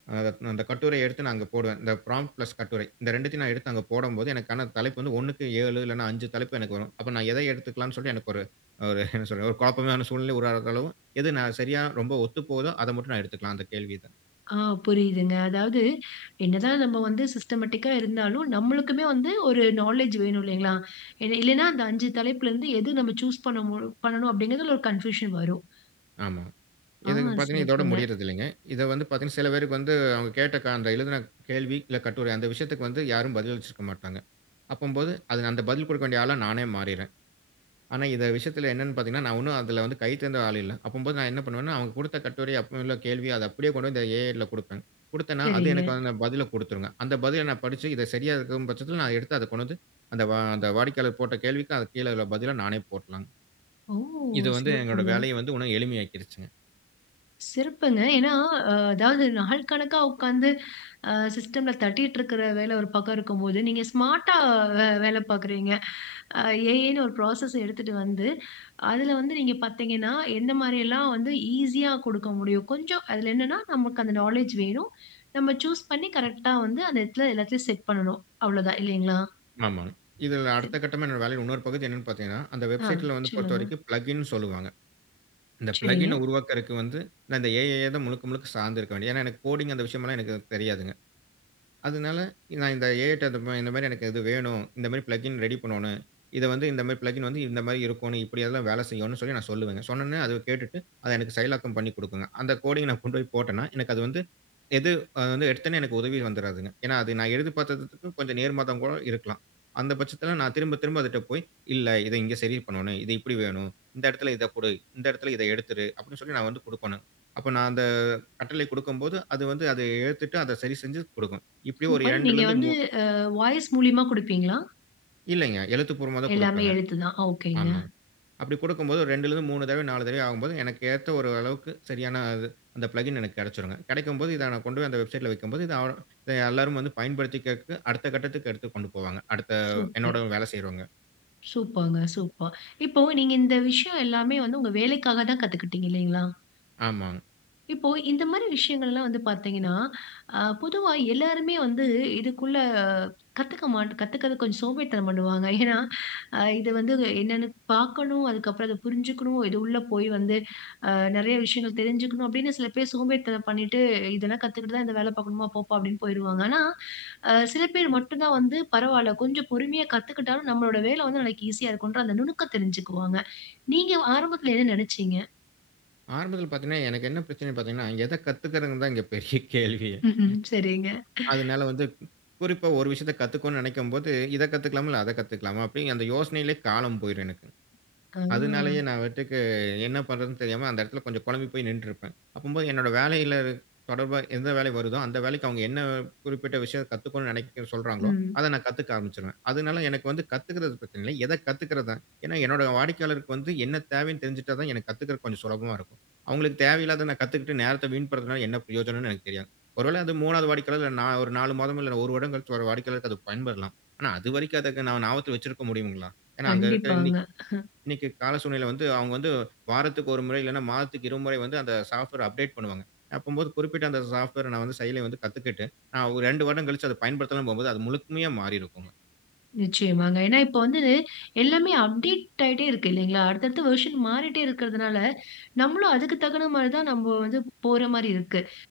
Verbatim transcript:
அ அந்த கட்டுரைய எடுத்து நான் அங்க போடுவேன். இந்த ப்ராம்ப்ட் பிளஸ் கட்டுரை. இந்த ரெண்டத்தையும் நான் எடுத்து அங்க போடும்போது, எனக்கான தலைப்பு வந்து ஒன்றுக்கு ஏழு இல்லன்னா ஐந்து தலைப்பு எனக்கு வரும். அப்ப நான் எதை எடுத்துக்கலாம்னு சொல்லி எனக்கு ஒரு ஒரு என்ன சொல்றது? ஒரு குழப்பமான சூழ்நிலை உருவாகுற அளவு, எது நான் சரியா ரொம்ப ஒத்து போகுதோ, அத மட்டும் நான் எடுத்துக்கலாம் அந்த கேள்வி தான். ஆ புரியுதுங்க. அதாவது என்னதான் நம்ம வந்து சிஸ்டமேட்டிக்கா இருந்தாலும், நம்மளுக்குமே வந்து ஒரு நாலேட்ஜ் வேணும் இல்லைங்களா? இல்ல இல்லைன்னா அந்த ஐந்து தலைப்புலருந்து எது நம்ம சூஸ் பண்ண மு பண்ணணும் அப்படிங்கிறதுல ஒரு கன்ஃப்யூஷன் வரும். ஆமா. ஆ இதுக்கு பார்த்தீங்கன்னா, இதோட சிறப்புங்க. முடியறது இல்லைங்க. இத வந்து பார்த்தீங்கன்னா, சில பேருக்கு வந்து அவங்க கேட்ட க அந்த எழுதின கேள்வி, இல்ல கட்டுரை அந்த விஷயத்துக்கு வந்து யாரும் பதில் அளிச்சிருக்க மாட்டாங்க. அப்பம்போது, அது அந்த பதில் குடுக்க வேண்டிய ஆளா நானே மாறிர்றேன். ஆனா, இந்த விஷயத்துல என்னன்னு பார்த்தீங்கன்னா, நான் ஒண்ணும் அதுல வந்து கை தேர்ந்த ஆள் இல்ல. அப்பம்போது நான் என்ன பண்ணுவேன்னா, அவங்க குடுத்த கட்டுரை, அப்ப உள்ள கேள்வி அத அப்படியே கொண்டு போய் இந்த ஏஐல குடுப்பேன். குடுத்தேன்னா, அது சரிங்க. எனக்கு அந்த பதில குடுத்துருங்க. அந்த பதில நான் படிச்சு, இது சரியா இருக்கும் பட்சத்தில நான் எடுத்து அத கொண்டு வந்து, அந்த வா அந்த வாடிக்கையாளர் போட்ட கேள்விக்கு, அது கீழ உள்ள பதில நானே போட்லாங்க. ஓ! இது வந்து எங்களோட சிறப்புங்க. வேலைய வந்து இன்னும் எளிமையாக்கிருச்சுங்க. சிறப்புங்க. ஏன்னா, அ அதாவது நாள் கணக்கா உட்காந்து அ சிஸ்டம்ல தட்டிட்டு இருக்கிற வேலை ஒரு பக்கம் இருக்கும்போது, நீங்க ஸ்மார்ட்டா வே வேலை பார்க்குறீங்க. அ ஏஐன்னு ஒரு ப்ராசஸ் எடுத்துட்டு வந்து, அதுல வந்து நீங்க பார்த்தீங்கன்னா, எந்த மாரியெல்லாம் வந்து ஈஸியா குடுக்க முடியும். கொஞ்சம் அதுல என்னன்னா, நமக்கு அந்த நாலேட்ஜ் வேணும். நம்ம சூஸ் பண்ணி கரெக்ட்டா வந்து அந்த இடத்துல எல்லாத்தையும் செட் பண்ணணும். அவ்வளோதான் இல்லைங்களா? ஆமாங்க. இதுல அடுத்த கட்டமா என்னோட வேலையோட இன்னொரு பகுதி என்னன்னு பார்த்தீங்கன்னா, அந்த ஆ வெப்சைட்ல வந்து சொல்லுங்க. பொறுத்தவரைக்கும் பிளக்கின்னு சொல்லுவாங்க. இந்த சரிங்க. பிளக்கின உருவாக்குறதுக்கு வந்து, நான் இந்த ஏஐய தான் முழுக்க முழுக்க சார்ந்து இருக்க வேண்டியது. ஏன்னா, எனக்கு கோடிங் அந்த விஷயமெல்லாம் எனக்கு தெரியாதுங்க. அதனால நான் இந்த ஏஐட்ட இந்த மா இந்த மாரி எனக்கு இது வேணும். இந்த மாரி பிளக்கின் ரெடி பண்ணணும். இத வந்து இந்த மாரி பிளக்கின் வந்து இந்த மாரி இருக்கணும். இப்படியெல்லாம் வேலை செய்யணும்னு சொல்லி நான் சொல்லுவேங்க. சொன்னோனே அது கேட்டுட்டு, அத எனக்கு செயலாக்கம் பண்ணி குடுக்குங்க. அந்த கோடிங் நான் கொண்டு போய் போட்டேன்னா, எனக்கு அது வந்து எது அ வந்து எடுத்தோனே எனக்கு உதவி வந்துராதுங்க. ஏன்னா, அது நான் எழுதி பார்த்ததுக்கு கொஞ்சம் நேர்மாறா கூட இருக்கலாம். அந்த பட்சத்தில நான் திரும்ப திரும்ப அதுட்ட போய், "இல்ல இத இங்க சரி பண்ணணும். இது இப்படி வேணும். இந்த இடத்துல இத குடு. இந்த இடத்துல இத எடுத்துரு." அப்படின்னு சொல்லி நான் வந்து குடுக்கணும். அப்ப நான் அந்த கட்டளை குடுக்கும்போது, அது வந்து அத ஏத்துட்டு அத சரி செஞ்சு குடுக்கும். இப்படி ஒரு சூப்பர். நீங்க இரண்டிலிருந்து வந்து மூன்று அ வாய்ஸ் மூலியமா குடுப்பீங்களா? இல்லைங்க. எழுத்துப்பூர்வமா தான் எல்லாமே குடுப்பேங்க. எழுத்து தான். ஓகேங்க. ஆமாங்க. அப்படி குடுக்கும்போது ரெண்டிலிருந்து மூன்று தடவை, நான்கு தடவை ஆகும்போது, எனக்கு ஏத்த ஒரு அளவுக்கு சரியான அது அந்த பிளக்கின் எனக்கு கிடைச்சுருங்க. கிடைக்கும்போது, இத நான் கொண்டு போய் அந்த வெப்சைட்ல வைக்கும்போது, இத அவ இத எல்லாரும் வந்து பயன்படுத்திக்கிறதுக்கு அடுத்த கட்டத்துக்கு எடுத்து கொண்டு போவாங்க. அடுத்த சூப்பர். என்னோட வேலை செய்றவங்க. சூப்பர்ங்க, சூப்பர். இப்போ நீங்க இந்த விஷயம் எல்லாமே வந்து உங்க வேலைக்காக தான் கத்துக்கிட்டீங்க இல்லைங்களா? ஆமாங்க. இப்போ இந்த மாரி விஷயங்கள்லாம் வந்து பார்த்தீங்கன்னா, அ பொதுவா எல்லாருமே வந்து இதுக்குள்ள கத்துக்க மாட் கத்துக்கிறது கொஞ்சம் சோம்பேறித்தனம் பண்ணுவாங்க. ஏன்னா, அ இது வந்து என்னன்னு பார்க்கணும், அதுக்கப்புறம் அத புரிஞ்சுக்கணும், இது உள்ள போய் வந்து அ நெறைய விஷயங்கள் தெரிஞ்சுக்கணும் அப்படின்னு சில பேர் சோம்பேறித்தனம் பண்ணிட்டு, இதெல்லாம் கத்துக்கிட்டு தான் இந்த வேலை பார்க்கணுமா போப்பா அப்படின்னு போயிருவாங்க. ஆனா, அ சில பேர் மட்டும் தான் வந்து பரவால்ல கொஞ்சம் பொறுமையா கத்துக்கிட்டாலும் நம்மளோட வேலை வந்து நாளைக்கு ஈஸியா இருக்குன்ற அந்த நுணுக்கம் தெரிஞ்சுக்குவாங்க. நீங்க ஆரம்பத்துல என்ன நெனச்சீங்க? ஆரம்பத்தில பார்த்தீங்கன்னா, எனக்கு என்ன பிரச்சனைன்னு பார்த்தீங்கன்னா, எத கத்துக்கிறதுன்னு தான் இங்க பெரிய கேள்வியே. ம்ஹ்ம். சரிங்க. அதனால வந்து குறிப்பா ஒரு விஷயத்த கத்துக்கணும்னு நெனைக்கும்போது, இத கத்துக்கலாமா? இல்ல அத கத்துக்கலாமா? அப்படின்னு அந்த யோசனையிலே காலம் போயிரும் எனக்கு. ஆ. அதனாலேயே நான் பாட்டுக்கு என்ன பண்றதுன்னு தெரியாம அந்த இடத்துல கொஞ்சம் குழம்பி போய் நின்னுட்டுருப்பேன். அப்பம்போது என்னோட வேலையில தொடர்பா எந்த வேலை வருதோ, அந்த வேலைக்கு அவங்க என்ன குறிப்பிட்ட விஷயம் கத்துக்கணும்னு நினைக்க சொல்றாங்களோ, ம். அத நான் கத்துக்க ஆரம்பிச்சுருவேன். அதனால எனக்கு வந்து கத்துக்கிறது பிரச்சனை இல்ல. எத கத்துக்கிறது தான். ஏன்னா என்னோட வாடிக்கையாளருக்கு வந்து என்ன தேவைன்னு தெரிஞ்சுட்டா தான் எனக்கு கத்துக்கிறதுக்கு கொஞ்சம் சுலபமா இருக்கும். அவங்களுக்கு தேவையில்லாத நான் கத்துக்கிட்டு நேரத்த வீண்படுத்துனால என்ன பிரயோஜனம்னு எனக்கு தெரியாது. ஒருவேள அது மூன்றாவது வாடிக்கையாளர் இல்ல நான் ஒரு நான்கு மாதம் இல்ல ஒரு வருடம் கழிச்சு வர வாடிக்கையாளருக்கு அது பயன்படலாம். ஆனா அதுவரைக்கும் அத நான் ஞாபகத்துல வச்சிருக்க முடியுங்களா? ஏன்னா அங்க இருக்கிற கண்டிப்பாங்க. இன்னைக்கு இன்னைக்கு கால சூழ்நிலை வந்து அவங்க வந்து வாரத்துக்கு ஒரு முறை இல்லன்னா மாதத்துக்கு இரண்டு முறை வந்து அந்த சாஃப்ட்வேர் அப்டேட் பண்ணுவாங்க. அப்பம்போது குறிப்பிட்ட அந்த சாஃப்ட்வேர் நான் வந்து செயலிய வந்து கத்துக்கிட்டு, நான் ஒரு இரண்டு வருடம் கழிச்சு அத பயன்படுத்தலாம்னு போம்போது, அது முழுமையா மாறி இருக்குங்க. நிச்சயமாங்க. ஏன்னா இப்ப வந்து எல்லாமே அப்டேட் ஆயிட்டே இருக்கு இல்லைங்களா? அடுத்தடுத்த வெர்ஷன் மாறிட்டே இருக்கிறதுனால, நம்மளும் அதுக்கு தகுந்த மாரி தான் நம்ம வந்து போற மாரி இருக்கு.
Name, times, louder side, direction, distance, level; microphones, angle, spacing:
voice 1, 0.1-8.5 8.8-14.0 26.2-26.5 27.0-34.2 34.7-37.1 37.9-44.8 45.1-49.8 50.1-53.3 54.3-56.5 79.6-84.7 85.6-91.0 91.8-96.0 96.3-104.3 104.7-109.4 109.7-117.0 117.4-122.8 125.3-126.8 127.5-127.9 128.4-140.9 146.8-147.2 176.1-180.0 181.2-182.0 182.4-187.5 188.3-193.6 193.9-205.8 206.3-209.5 209.8-213.7 214.0-216.1 216.4-217.1 217.9-222.8 223.1-228.9, right 5 dB, 80° right, 0.5 m, -28 dB
voice 2, 14.5-25.6 27.0-28.0 45.4-45.9 53.9-55.3 57.4-74.9 75.3-79.3 80.6-80.7 82.8-83.1 83.3-83.7 85.7-86.2 121.9-124.7 126.3-127.8 139.7-140.2 141.4-146.3 147.7-175.3 180.0-181.5 188.1-188.8 198.0-198.4 216.5-217.3 217.5-217.7 229.5-238.7, left 5 dB, 70° left, 0.5 m, -25 dB
head